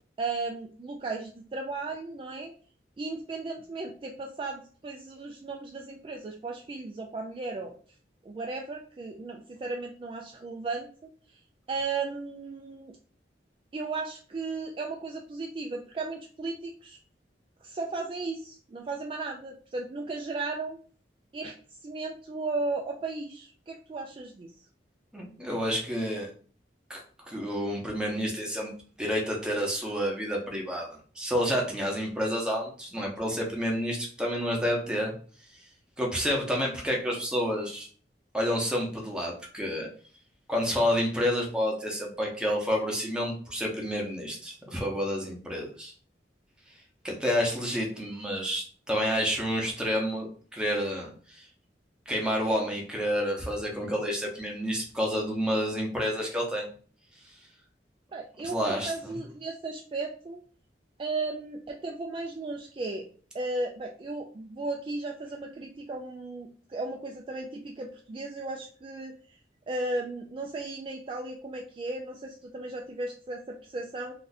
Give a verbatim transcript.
um, locais de trabalho, não é? E independentemente de ter passado depois os nomes das empresas para os filhos ou para a mulher ou whatever, que não, sinceramente não acho relevante, um, eu acho que é uma coisa positiva, porque há muitos políticos que só fazem isso, não fazem mais nada, portanto nunca geraram enriquecimento ao, ao país. O que é que tu achas disso? Eu acho que, que, que um primeiro-ministro tem sempre direito a ter a sua vida privada. Se ele já tinha as empresas antes, não é por ele ser primeiro-ministro que também não as deve ter. Que eu percebo também porque é que as pessoas olham sempre de lado, porque quando se fala de empresas pode ter sempre aquele favorecimento por ser primeiro-ministro, a favor das empresas. Que até acho legítimo, mas também acho um extremo querer queimar o homem e querer fazer com que ele deixe de ser primeiro-ministro por causa de umas empresas que ele tem. Bem, eu, por acaso, nesse aspecto, um, até vou mais longe, que é, uh, bem, eu vou aqui já fazer uma crítica a, um, a uma coisa também típica portuguesa. Eu acho que, um, não sei aí na Itália como é que é, não sei se tu também já tiveste essa percepção,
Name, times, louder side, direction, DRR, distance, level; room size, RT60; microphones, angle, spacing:
voice 1, 0.2-2.5 3.0-7.8 8.2-10.9 11.3-11.4 11.7-13.0 13.7-17.0 17.6-20.8 21.3-24.7 58.1-60.4 61.0-63.1 63.3-69.4 69.7-74.1, right 3 dB, 30° right, 1 dB, 0.3 m, -35 dB
voice 2, 25.1-26.3 26.9-28.7 29.0-35.1 36.0-37.9 38.3-39.9 40.5-45.9 47.0-50.3 50.5-51.1 51.4-51.5 52.1-56.7 58.4-59.1, equal, 5° right, -1 dB, 0.8 m, -29 dB
2.6 x 2.4 x 3.9 m, 0.43 s
head